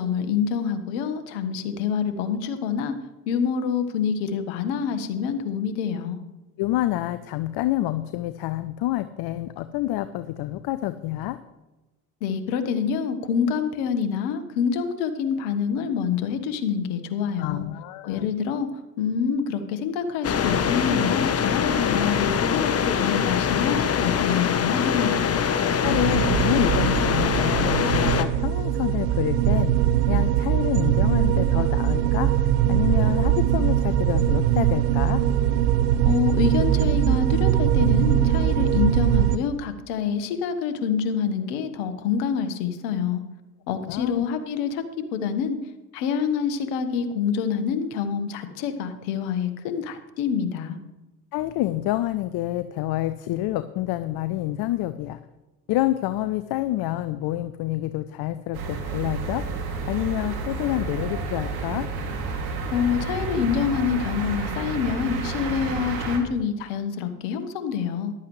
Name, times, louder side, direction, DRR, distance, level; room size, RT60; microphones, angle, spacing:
voice 1, 0.0-2.9 3.3-6.2 12.2-17.7 18.0-18.7 19.0-25.4 36.0-43.2 43.7-44.8 45.1-45.6 45.9-50.8 62.7-68.1, left 7 dB, 65° left, 9 dB, 1.5 m, -26 dB
voice 2, 6.6-11.4 17.4-18.3 25.8-29.7 30.1-35.2 43.9-44.2 51.3-55.2 55.7-59.4 59.9-61.9, left 15 dB, 50° left, 12 dB, 0.7 m, -28 dB
sound 1, 20.2-28.2, left 7 dB, 30° left, 1.0 m, -23 dB
sound 2, 25.8-39.4, right 11 dB, 80° right, 0.7 m, -21 dB
sound 3, 58.5-66.2, right 3 dB, 50° right, 2.7 m, -30 dB
14.0 x 11.5 x 3.2 m, 1.1 s
hypercardioid pair, 65°, 47 cm